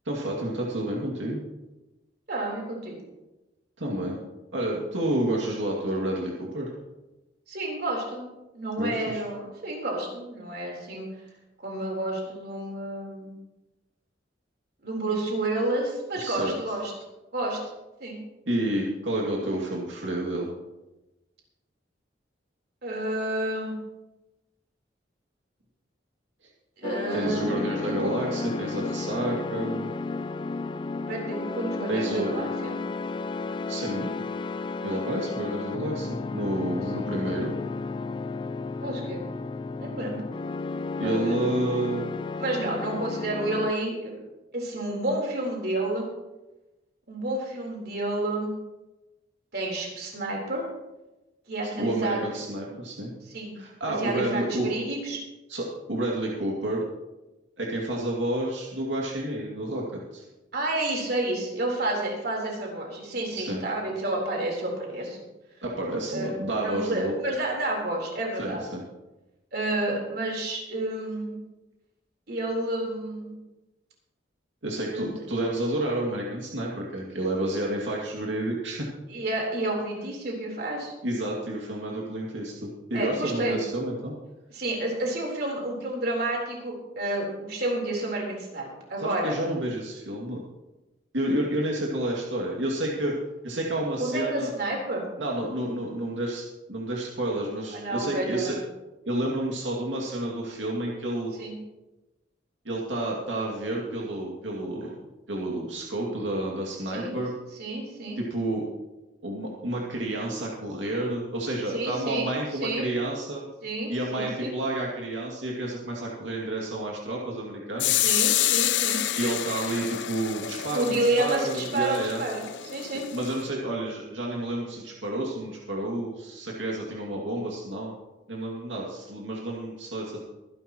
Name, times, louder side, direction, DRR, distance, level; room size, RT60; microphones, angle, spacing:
voice 1, 0.0-1.4 3.8-4.2 4.5-6.7 8.8-9.2 16.2-16.5 18.5-20.5 26.4-26.5 27.1-29.9 31.9-32.3 33.7-34.1 34.8-37.5 41.0-42.0 51.6-53.1 53.6-54.7 55.5-56.8 57.6-60.2 63.3-63.6 65.6-67.2 68.4-68.8 74.6-78.9 81.0-84.1 89.0-90.4 91.1-93.1 93.4-94.5 95.2-98.6 99.1-101.3 102.6-105.0 105.3-107.3 108.2-108.7 109.2-113.5 113.9-118.1 119.1-122.2 123.1-127.9 128.3-130.2, right 1 dB, 90° right, -3 dB, 2.3 m, -30 dB
voice 2, 2.3-3.0 7.5-8.2 8.5-11.1 11.6-13.3 14.8-16.9 17.3-17.6 18.0-18.2 22.8-23.7 26.8-27.5 28.0-28.1 31.0-32.8 38.8-39.2 39.8-40.2 41.0-41.4 42.4-44.2 44.5-46.1 47.1-48.5 49.5-50.7 51.5-52.2 53.3-53.5 53.9-55.2 60.5-65.2 66.1-66.4 66.6-68.6 69.5-71.4 72.3-73.4 74.9-75.1 79.1-80.9 82.9-83.6 84.5-89.4 94.0-95.1 97.7-98.6 101.4-101.6 106.9-107.2 107.6-108.2 111.7-112.3 112.6-112.9 113.6-114.5 118.0-119.0 120.7-123.1, right 2 dB, 60° right, -1 dB, 3.8 m, -30 dB
sound 1, 26.8-43.7, left 3 dB, 25° left, 0.3 m, -33 dB
sound 2, 117.8-123.4, left 12 dB, 75° left, 0.6 m, -28 dB
24.5 x 11.0 x 3.0 m, 1.0 s
head